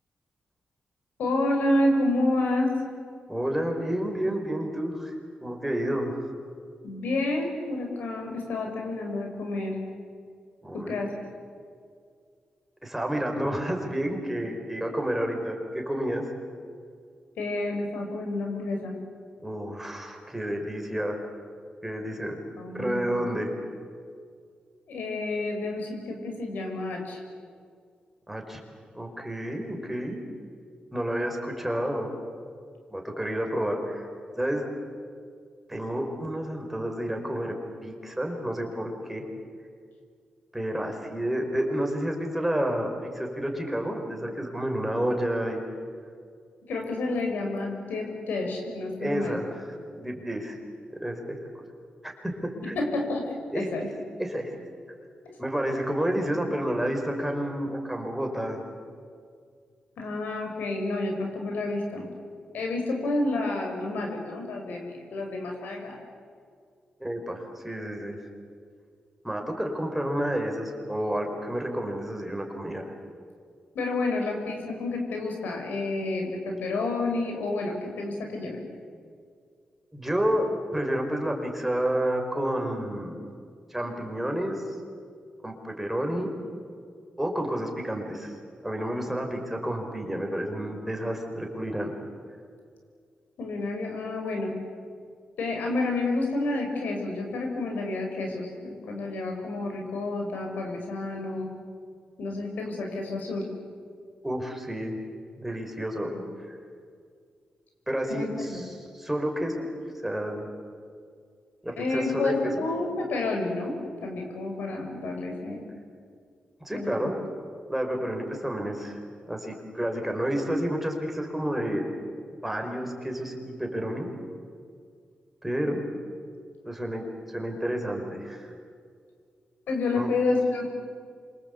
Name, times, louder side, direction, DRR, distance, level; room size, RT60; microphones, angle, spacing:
voice 1, 1.2-2.7 6.8-9.8 10.7-11.1 17.4-18.9 22.6-23.2 24.9-27.2 46.7-49.4 52.7-53.2 53.5-53.9 55.2-55.4 60.0-62.1 62.5-66.0 73.7-78.6 93.4-94.5 95.4-101.5 102.2-103.5 108.1-108.6 111.8-113.7 114.0-115.6 116.7-117.1 129.7-130.7, left 2 dB, 85° left, 2 dB, 6.2 m, -29 dB
voice 2, 3.3-5.1 5.4-6.3 10.6-11.0 12.8-16.3 19.4-21.2 21.8-22.4 22.7-23.5 28.3-28.6 28.9-30.2 30.9-32.1 32.9-34.1 34.4-34.7 35.7-37.5 37.8-39.2 40.5-45.6 49.0-49.7 49.9-50.6 50.9-51.4 52.0-52.8 53.5-53.9 54.2-54.5 55.4-58.6 67.0-68.2 69.2-72.9 79.9-80.5 80.7-83.2 83.7-84.6 85.4-86.3 87.2-88.3 88.6-91.9 104.2-105.0 105.4-106.1 106.5-106.6 107.9-109.6 110.0-110.5 111.6-112.5 116.6-117.1 117.7-119.0 119.3-121.8 122.4-124.1 125.4-125.8 126.6-128.5 129.9-130.1, equal, 5° right, 2 dB, 5.1 m, -30 dB
27.0 x 25.0 x 8.5 m, 2.2 s
cardioid pair, 95°, 3 cm